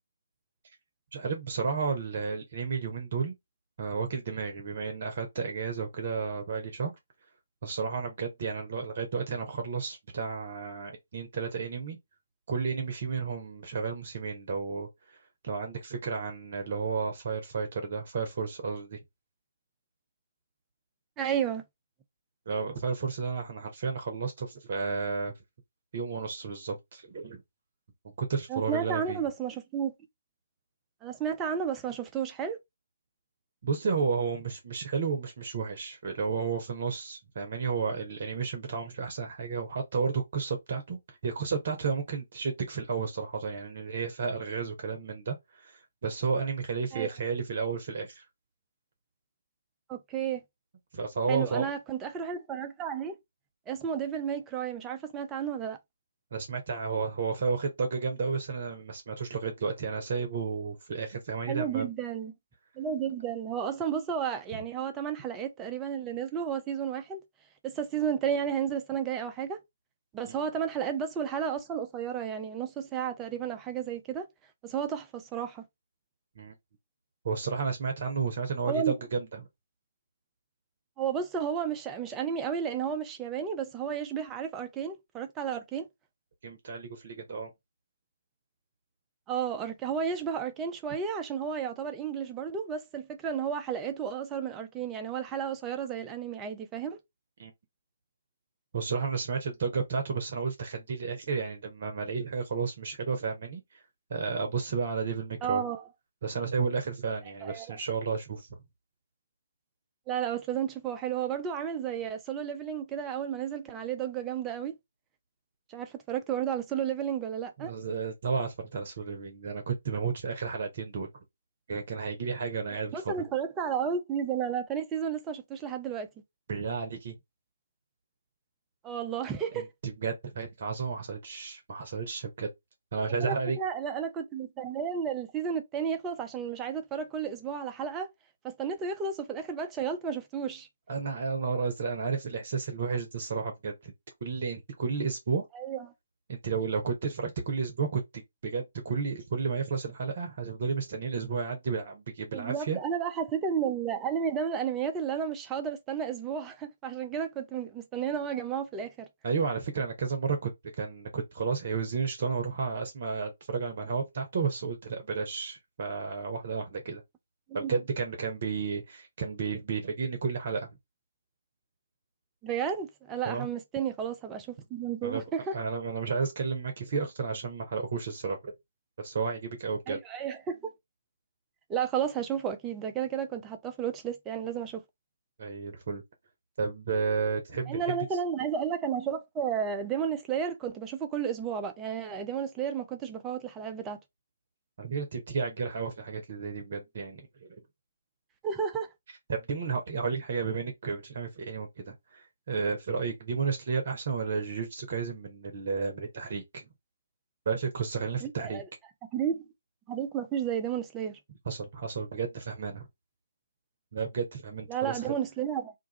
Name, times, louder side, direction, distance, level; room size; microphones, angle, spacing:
voice 1, 1.1-3.3 3.8-6.9 7.6-12.0 12.5-19.0 22.5-25.3 25.9-27.4 28.2-29.2 33.6-48.2 50.9-51.6 56.3-61.9 64.5-64.6 70.3-70.4 76.4-76.5 77.2-79.5 86.4-87.5 97.4-97.5 98.7-103.8 104.1-105.6 106.2-108.6 117.6-121.1 121.7-123.1 126.5-127.1 129.5-132.5 132.9-133.6 140.9-143.9 144.2-145.4 146.3-152.8 159.2-160.5 160.8-167.0 167.5-170.7 173.2-173.5 175.0-175.2 175.5-178.5 179.0-180.0 185.4-186.0 186.6-188.0 194.8-197.2 197.5-197.6 199.3-206.6 207.5-208.6 211.5-212.9 213.9-215.0, right 5 dB, 50° right, 0.8 m, -32 dB
voice 2, 21.2-21.6 28.5-29.9 31.0-32.6 46.9-47.1 49.9-50.4 51.3-53.2 53.7-55.8 61.5-62.3 62.8-67.2 67.6-69.6 70.1-74.3 74.6-75.6 78.7-79.0 81.0-85.9 89.3-97.0 105.4-105.8 107.4-107.8 110.1-114.7 115.7-117.7 122.9-126.1 128.8-129.7 133.2-138.1 138.4-140.7 145.5-145.9 152.3-159.1 167.5-167.8 172.4-175.5 179.9-180.7 181.7-184.8 187.7-194.0 198.4-198.9 208.2-208.6 209.1-209.5 209.9-211.2 214.7-215.7, right 8 dB, 15° right, 0.6 m, -32 dB
2.6 x 2.3 x 4.0 m
figure-of-eight pair, 140°, 0 cm